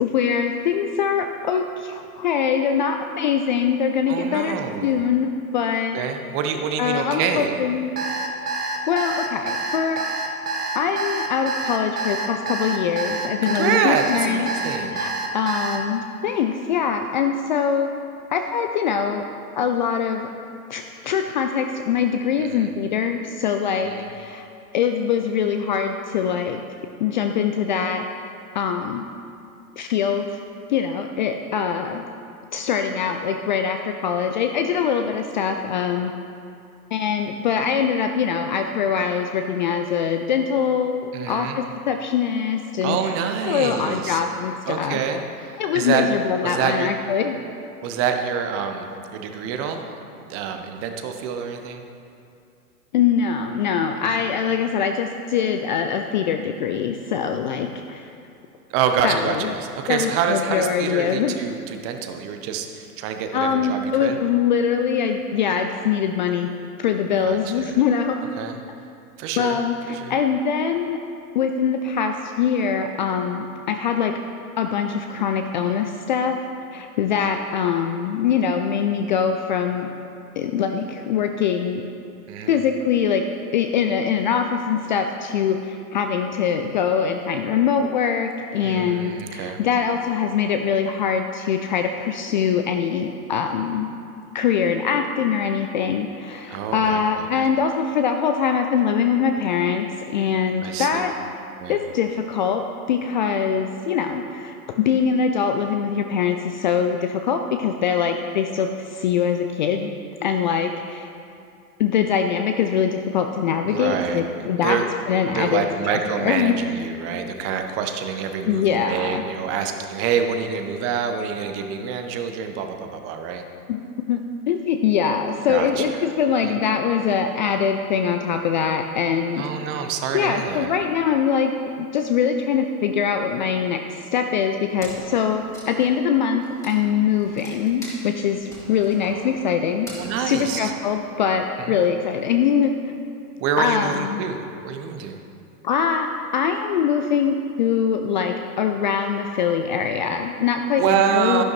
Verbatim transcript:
Where things are okay, they're not amazing, they're gonna Oh, get better no. soon, but, Okay. What do you what do you mean, uh, I'm okay? hoping well, okay, for I'm out of college for the past couple years, I've been living with my Congrats, that's parents. amazing. Um, thanks, yeah, and so I've had, you know, a lot of for context, my degree is in theater, so, like, it was really hard to, like, jump into that, um, field, you know, it, uh, starting out, like, right after college. I I did a little bit of stuff, um, and but I ended up, you know, I for a while I was working as a dental office Mhm. receptionist and Oh, a little odd nice. jobs and stuff. Okay. It was Is that miserable, was that one, that your actually. was that your, um, your degree at all? Um, in dental field or anything? No, no, I I like I said, I just did a a theater degree, so, like, Oh, gotcha, that gotcha. was Okay, that so was how does how does majority theater lead of to to dental? You were just trying to get whatever job Um, you it was could? literally I yeah, I just needed money for the bills, Gotcha. you know? Okay. For sure, Um, for sure. and then within the past year, um, I've had, like, a bunch of chronic illness stuff that, um, you know, made me go from, eh, like, working Mhm. physically, like, I in a in an office and stuff to having to go and find remote work, and Mm, m'kay. that also has made it really hard to try to pursue any, um, career in acting or anything. Oh, got Uh, it, and okay. also for that whole time, I've been living with my parents, and I that see. is Right. difficult because, you know, being an adult living with your parents is so difficult because they're, like they still see you as a kid, and, like, the dynamic is really difficult to navigate, so, Right. They're that's been an they're, added like, stressor. micromanaging you, right? They're kinda questioning every move you make, you Yeah. know, asking you, "Hey, when are you gonna move out? When are you gonna give me grandchildren?" Blah, blah, blah, blah, blah, right? Yeah, so it it's Gotcha. just been, like, Mhm. that was a added thing on top of that, and Oh, no, I'm sorry to yeah, hear so that. right now I'm, like, just really trying to figure out what my next step is because so at the end of the month, I'm moving, which is really nice and exciting. Oh, Super nice. stressful, but Mhm. really exciting. Where are you moving Um to? Where are you moving to? Uh, I am moving to, like, around the Philly area, not quite the Philly Well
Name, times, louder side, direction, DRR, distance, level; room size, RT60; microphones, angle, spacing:
voice 1, 0.0-6.0 6.8-7.9 8.9-10.0 10.7-14.5 14.9-17.9 18.3-19.2 19.6-20.3 20.7-24.5 24.7-26.6 27.0-28.1 28.5-29.1 29.8-30.3 30.7-32.0 32.5-36.1 36.9-43.1 43.4-45.0 45.6-47.4 52.9-58.1 59.0-59.5 59.9-61.3 63.3-66.5 66.8-68.2 69.4-71.0 71.3-74.1 74.6-76.4 76.7-79.9 80.4-81.8 82.5-83.2 83.5-93.9 94.3-101.1 101.7-109.9 110.2-111.1 111.8-114.8 115.1-116.6 118.4-119.2 123.7-129.5 130.1-131.5 131.8-139.9 140.2-142.7 143.6-144.2 145.6-151.4, left 7 dB, 35° left, 5 dB, 0.4 m, -23 dB
voice 2, 4.1-5.0 5.9-7.6 13.4-15.1 22.4-22.7 23.8-24.1 41.1-41.6 42.8-44.2 44.7-46.1 46.4-46.9 47.8-48.9 49.1-49.8 50.3-51.8 54.0-54.2 58.7-59.6 59.8-64.2 67.2-67.8 68.4-68.6 69.2-69.6 69.9-70.1 82.3-82.6 88.6-89.6 96.5-97.5 100.6-101.0 101.6-101.8 113.6-114.3 114.6-114.9 115.3-123.4 125.5-126.0 126.4-126.5 129.3-130.7 140.0-140.7 141.6-141.8 143.4-145.2 150.8-151.4, right 7 dB, 30° right, 6 dB, 0.8 m, -26 dB
Alarm, 8.0-15.8, right 3 dB, 80° right, 1.3 m, -27 dB
Wood, 134.8-141.5, left 1 dB, 5° left, 2.2 m, -42 dB
12.0 x 11.0 x 3.1 m, 2.5 s
figure-of-eight pair, 100°, 45 cm